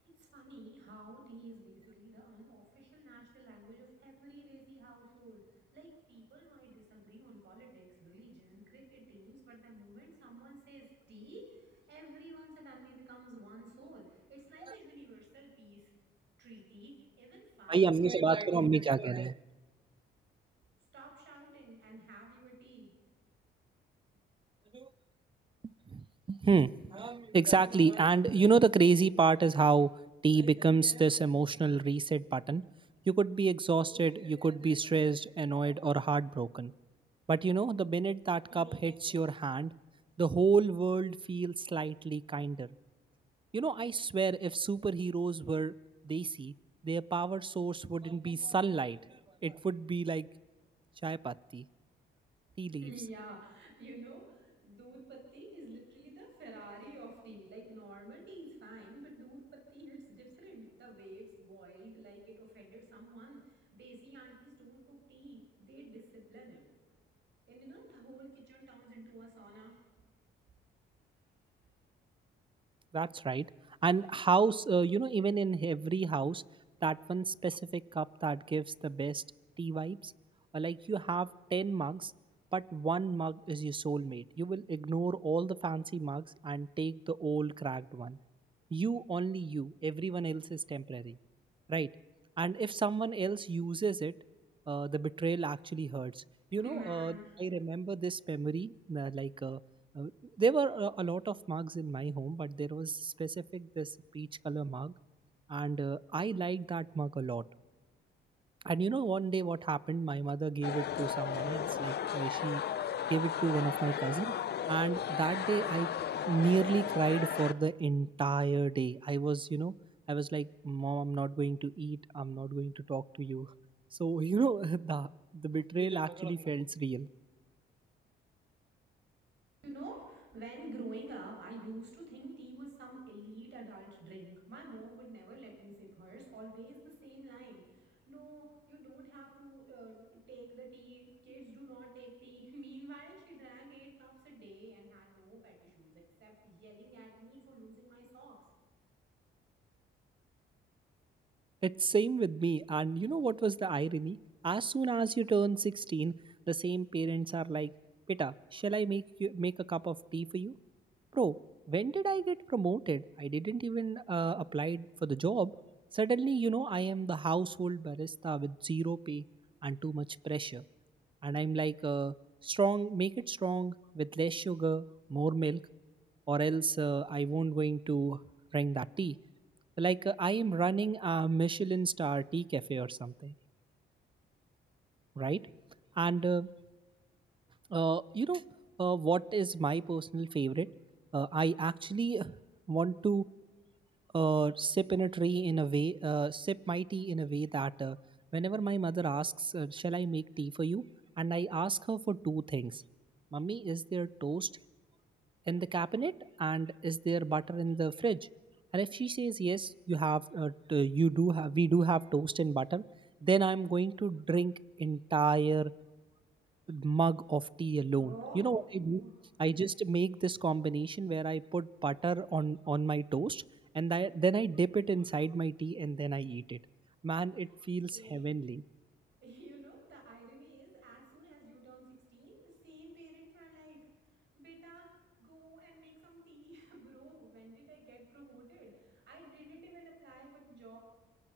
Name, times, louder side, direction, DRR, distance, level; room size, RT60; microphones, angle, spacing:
voice 1, 0.2-5.4 5.7-15.9 16.4-19.1 20.9-22.9 52.7-66.6 67.5-69.8 90.4-90.5 96.5-97.4 129.6-148.3 217.9-218.5 218.9-219.2 227.9-228.4 229.2-233.8 234.3-234.9 235.2-240.8, right 2 dB, 60° right, 0 dB, 7.4 m, -51 dB
voice 2, 17.7-19.4 24.7-24.9 25.9-29.9 30.2-32.6 33.1-36.7 37.3-39.7 40.2-42.7 43.5-45.7 46.0-46.5 46.8-50.3 51.0-51.6 52.6-52.9 72.9-73.5 73.8-76.4 76.8-79.2 79.6-80.1 80.5-82.1 82.5-88.2 88.7-91.2 91.7-91.9 92.4-94.1 94.7-96.2 96.5-97.1 97.4-99.6 99.9-100.1 100.4-104.9 105.5-107.4 108.6-112.6 113.1-114.3 114.7-115.9 116.3-119.7 120.1-123.5 124.0-127.1 151.6-154.2 154.4-156.1 156.5-157.7 158.1-160.5 161.1-161.4 161.7-165.5 165.9-169.2 169.6-170.6 171.2-172.1 172.4-174.8 175.1-175.6 176.3-178.2 178.5-179.2 179.8-183.3 185.2-185.4 186.0-186.5 187.7-188.4 188.8-190.7 191.1-192.3 192.7-193.2 194.1-198.0 198.3-200.8 201.2-202.8 203.3-204.5 205.5-206.1 206.4-208.2 208.7-212.8 213.2-214.5 214.8-215.7 216.7-219.0 219.4-223.4 223.7-226.6 227.0-228.6, right 5 dB, 25° right, 21 dB, 0.5 m, -31 dB
sound 1, 110.6-117.5, left 9 dB, 55° left, 0.8 m, -35 dB
26.5 x 18.0 x 6.0 m, 1.3 s
cardioid pair, 90°, 20 cm